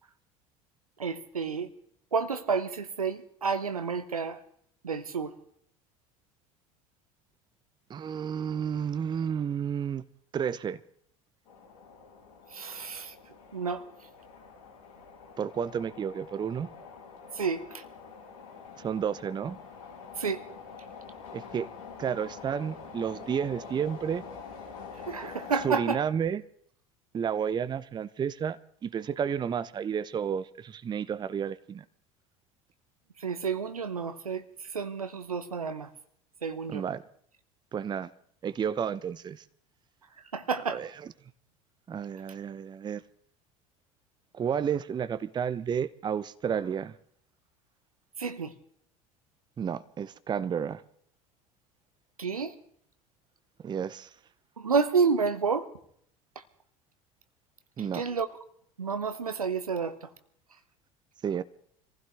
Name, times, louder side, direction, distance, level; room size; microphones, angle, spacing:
voice 1, 1.0-1.7 2.1-4.4 4.8-5.4 12.5-13.2 13.5-13.8 17.3-17.8 20.2-20.4 25.0-26.0 33.2-35.9 36.4-36.8 40.3-40.8 48.2-48.5 52.2-52.5 54.6-55.7 57.8-58.4 58.8-60.1, right 5 dB, 85° right, 0.9 m, -30 dB
voice 2, 7.9-10.0 10.3-10.8 15.4-16.7 18.8-19.6 21.3-21.7 22.0-24.2 25.6-26.4 27.1-31.8 36.7-37.0 37.7-38.1 38.4-39.4 40.7-40.9 41.9-43.0 44.3-47.0 49.6-50.8 53.6-54.1 57.8-58.0 61.2-61.4, right 7 dB, 25° right, 0.6 m, -31 dB
sound 1, 11.5-25.7, left 5 dB, 75° left, 3.5 m, -46 dB
25.5 x 15.5 x 3.4 m
figure-of-eight pair, 70°, 18 cm